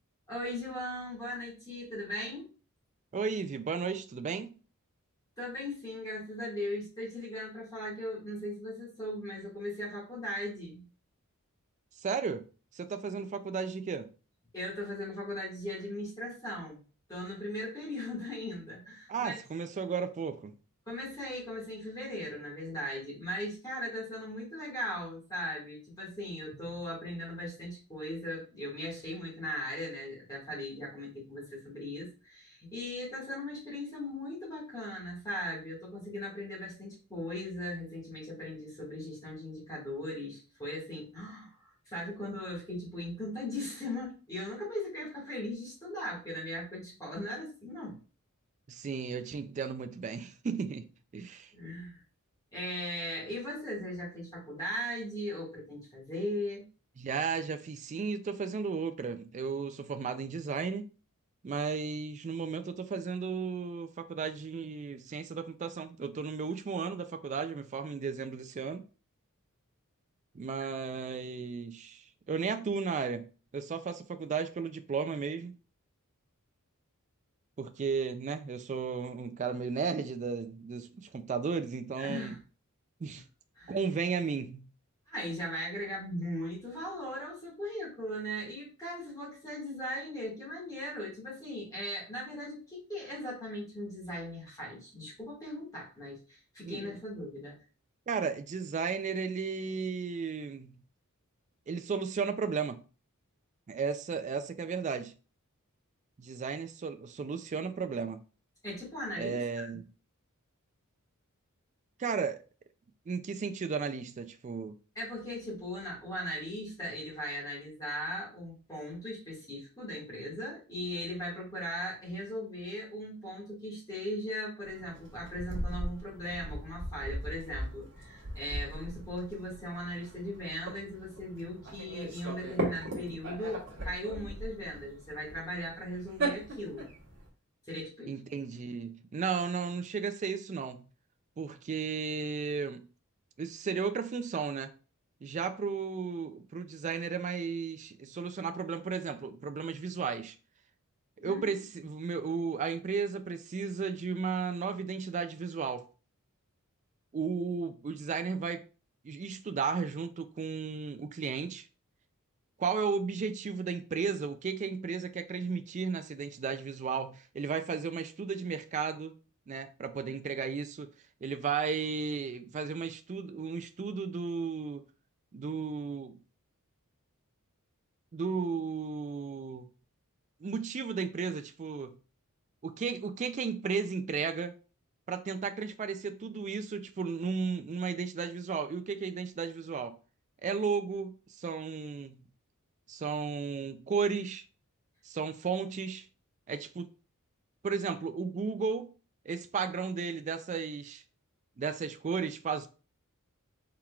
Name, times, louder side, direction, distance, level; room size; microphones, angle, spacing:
voice 1, 0.3-2.5 5.4-10.8 14.5-16.8 17.1-19.4 20.9-48.0 51.5-52.0 52.5-56.6 70.6-70.7 82.0-82.4 83.5-83.8 85.1-97.6 108.6-109.7 114.9-136.9 137.7-138.2 151.2-151.4, left 1 dB, 15° left, 1.7 m, -38 dB
voice 2, 3.1-4.5 12.0-12.4 12.7-14.1 19.1-20.5 48.7-50.9 51.1-51.5 57.0-60.9 61.4-68.8 70.3-73.3 73.5-75.5 77.6-82.4 83.0-83.2 83.7-84.7 96.7-96.8 98.1-100.8 101.7-102.8 103.7-105.1 106.2-108.2 109.2-109.9 112.0-112.4 113.1-114.8 138.1-140.8 141.4-142.9 143.4-144.7 145.2-150.4 151.2-155.8 157.1-158.6 159.0-161.7 162.6-169.1 169.5-170.9 171.2-174.8 175.3-176.2 178.1-179.7 180.4-182.0 182.6-184.5 185.1-190.0 190.4-192.2 192.9-194.4 195.0-196.1 196.5-196.9 197.6-198.9 199.3-201.0 201.6-202.7, right 5 dB, 35° right, 0.3 m, -34 dB
pig head hammer, 124.6-137.2, right 1 dB, 55° right, 1.3 m, -39 dB
4.3 x 3.8 x 2.3 m
head